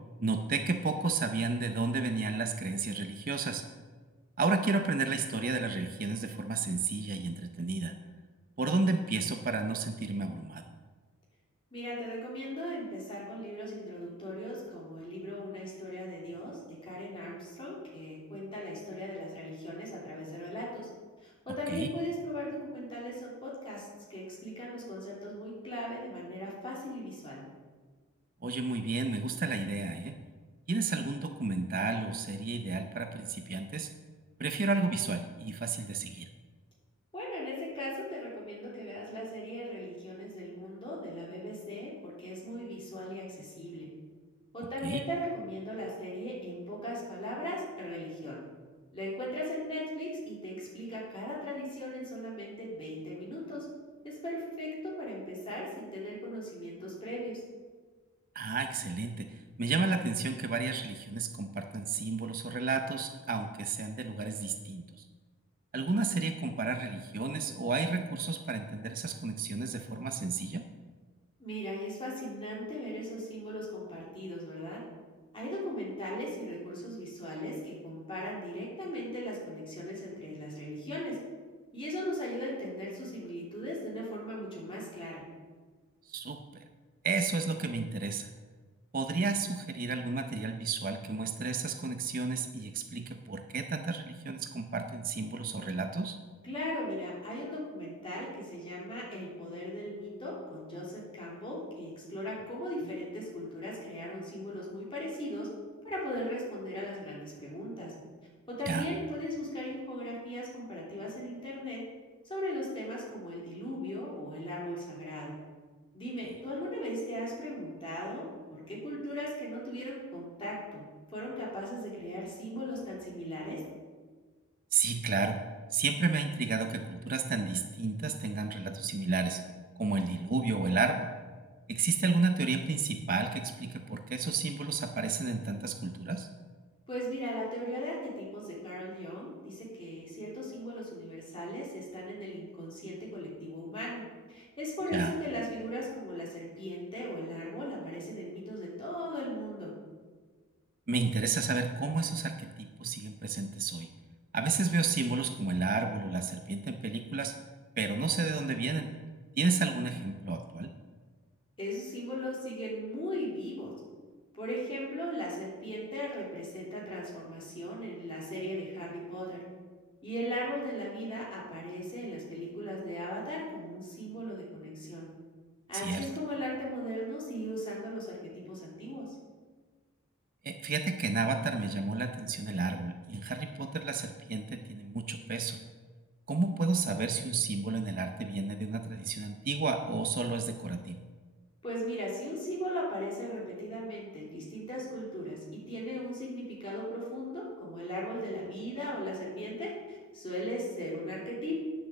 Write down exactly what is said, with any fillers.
Noté que pocos sabían de dónde venían las creencias religiosas. Ahora quiero aprender la historia de las religiones de forma sencilla y entretenida. ¿Por dónde empiezo para no sentirme abrumado? Mira, te recomiendo empezar con libros introductorios como el libro Una historia de Dios de Karen Armstrong, que cuenta la historia de las religiones a través de relatos. O Ok, también puedes probar documentales o podcasts que explican los conceptos muy clave de manera fácil y visual. oye muy bien, me gusta la idea, ¿eh? ¿Tienes algún documental o serie ideal para principiantes? Prefiero algo visual y fácil de seguir. Bueno, en ese caso te recomiendo que veas la serie Religiones del Mundo de la B B C porque es muy visual y accesible. O Ok, también te recomiendo la serie En pocas palabras, Religión. Lo encuentras en Netflix y te explica cada tradición en solamente veinte minutos. Es perfecto para empezar sin tener conocimientos previos. ah, excelente. Me llama la atención que varias religiones compartan símbolos o relatos, aunque sean de lugares distintos. ¿Alguna serie compara religiones o hay recursos para entender esas conexiones de forma sencilla? Mira, y es fascinante ver esos símbolos compartidos, ¿verdad? Hay documentales y recursos visuales que comparan directamente las conexiones entre las religiones, y eso nos ayuda a entender sus similitudes de una forma mucho más clara. Súper. Eso es lo que me interesa. ¿Podrías sugerir algún material visual que muestre esas conexiones y explique por qué tantas religiones comparten símbolos o relatos? Claro, mira, hay un documental que se llama El poder del mito con Joseph Campbell que explora cómo diferentes culturas crearon símbolos muy parecidos para poder responder a las grandes preguntas. O también Ya. puedes buscar infografías comparativas en Internet sobre los temas como el diluvio o el árbol sagrado. Ok. Dime, ¿tú alguna vez te has preguntado por qué culturas que no tuvieron contacto fueron capaces de crear símbolos tan similares? Sí, claro. Siempre me ha intrigado que culturas tan distintas tengan relatos similares, como el diluvio o el árbol. ¿Existe alguna teoría principal que explique por qué esos símbolos aparecen en tantas culturas? Pues mira, la teoría de arquetipos de Carl Jung dice que ciertos símbolos universales están en el inconsciente colectivo humano. Es por eso que Ya. las figuras como la serpiente o el árbol aparecen en mitos de todo el mundo. Me interesa saber cómo esos arquetipos siguen presentes hoy. A veces veo símbolos como el árbol o la serpiente en películas, pero no sé de dónde vienen. ¿Tienes algún ejemplo actual? Esos símbolos siguen muy vivos. Por ejemplo, la serpiente representa transformación en la serie de Harry Potter y el árbol de la vida aparece en las películas de Avatar como un símbolo de conexión. Así es Cierto. como el arte moderno sigue usando los arquetipos antiguos. Eh, fíjate que en Avatar me llamó la atención el árbol y en Harry Potter la serpiente tiene mucho peso. ¿Cómo puedo saber si un símbolo en el arte viene de una tradición antigua o solo es decorativo? Pues mira, si un símbolo aparece repetidamente en distintas culturas y tiene un significado profundo, como el árbol de la vida o la serpiente, suele ser un arquetipo.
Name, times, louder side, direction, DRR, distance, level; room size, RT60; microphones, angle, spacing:
voice 1, 0.2-3.6 4.4-7.9 8.6-10.6 21.7-21.9 28.4-30.1 30.7-33.9 34.4-36.3 44.8-45.0 58.3-64.9 65.7-70.7 86.1-86.6 87.0-88.3 88.9-96.2 108.7-108.9 124.7-125.4 125.7-129.4 129.8-131.1 131.7-136.3 144.9-145.1 150.9-153.9 154.3-157.3 157.8-158.9 159.4-160.7 175.7-176.1 180.4-185.6 186.3-191.0, right 4 dB, 40° right, 7 dB, 0.6 m, -32 dB
voice 2, 11.7-20.9 21.2-27.4 37.1-43.9 44.5-48.4 48.9-53.7 54.0-57.4 71.4-74.8 75.3-81.2 81.7-85.2 96.4-105.5 105.8-107.9 108.5-111.8 112.3-115.3 115.9-118.3 118.5-120.8 121.1-123.6 136.9-144.0 144.3-149.7 161.6-163.7 164.3-169.4 170.0-175.1 175.7-179.1 191.6-201.6, equal, 25° left, -4 dB, 3.4 m, -38 dB
9.5 x 6.9 x 7.5 m, 1.4 s
head